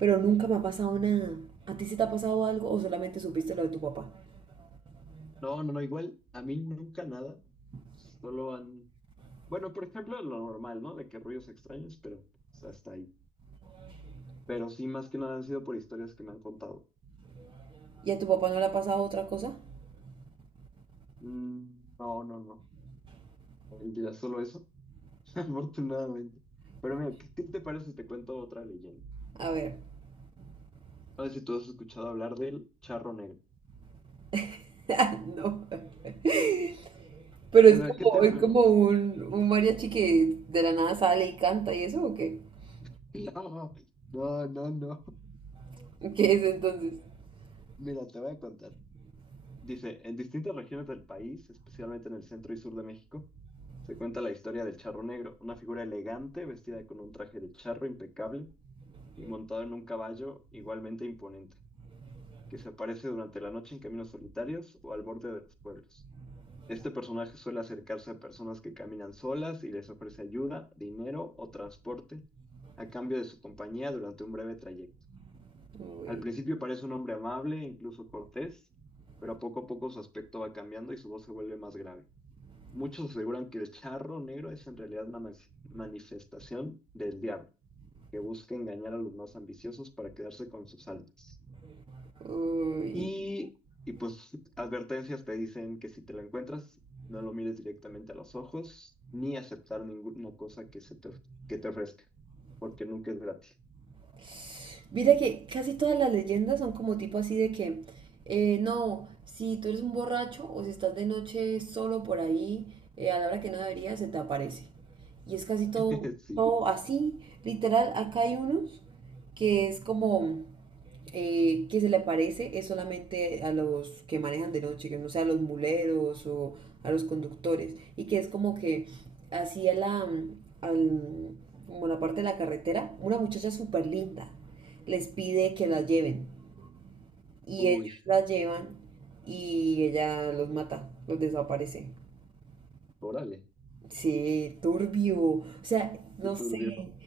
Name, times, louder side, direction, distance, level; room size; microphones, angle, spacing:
voice 1, 0.0-4.2 5.1-5.3 13.8-14.3 17.4-17.6 18.0-19.6 29.3-29.8 34.3-37.2 37.5-42.4 42.9-43.0 45.8-47.0 59.2-59.3 75.7-76.2 91.9-93.1 104.2-107.8 108.3-114.7 115.3-116.1 116.4-118.8 119.4-120.5 121.1-129.0 129.3-131.4 131.7-134.3 134.6-136.7 137.5-138.8 139.2-141.9 143.9-146.9, right 6 dB, 25° right, 0.5 m, -29 dB
voice 2, 5.4-7.4 8.0-8.8 9.5-12.2 12.6-13.1 14.5-16.8 21.2-22.6 23.7-24.6 25.3-26.4 26.8-29.0 31.2-33.4 37.7-38.5 43.1-43.9 44.1-45.0 47.8-48.7 49.6-53.2 53.9-58.5 59.2-61.5 62.5-66.0 66.7-72.2 72.8-74.9 76.1-78.6 79.2-82.0 82.7-87.5 88.1-91.4 92.9-93.5 93.9-96.7 97.1-101.2 101.5-102.0 102.6-103.5 115.7-116.4 137.6-137.9 143.0-143.4 146.2-146.7, left 1 dB, 5° left, 1.1 m, -38 dB
7.5 x 6.7 x 2.4 m
supercardioid pair, 85°, 19 cm